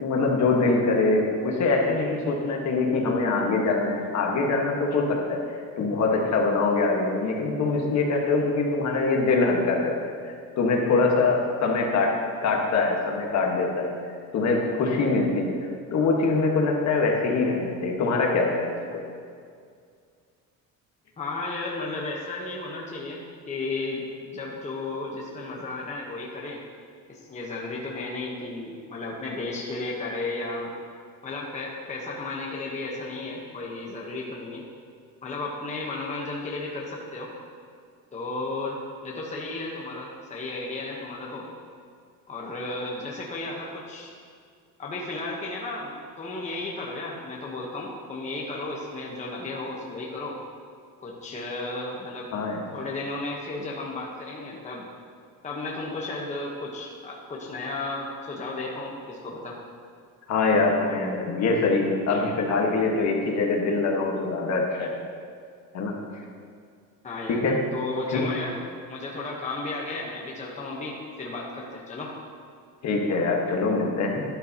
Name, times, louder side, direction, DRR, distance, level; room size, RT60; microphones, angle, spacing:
voice 1, 0.0-12.1 12.4-13.9 14.3-19.0 52.3-52.7 60.3-65.0 65.7-66.0 67.3-67.6 68.1-68.2 72.8-74.2, left 3 dB, 50° left, 0 dB, 1.5 m, -24 dB
voice 2, 21.2-26.6 27.1-30.7 31.2-34.6 35.2-37.3 38.1-41.5 42.3-44.1 44.8-45.9 46.2-50.4 51.0-52.3 52.7-54.8 55.4-59.6 67.0-72.1, left 2 dB, 20° left, -3 dB, 1.1 m, -34 dB
12.0 x 10.5 x 2.9 m, 2.2 s
cardioid pair, 160°, 34 cm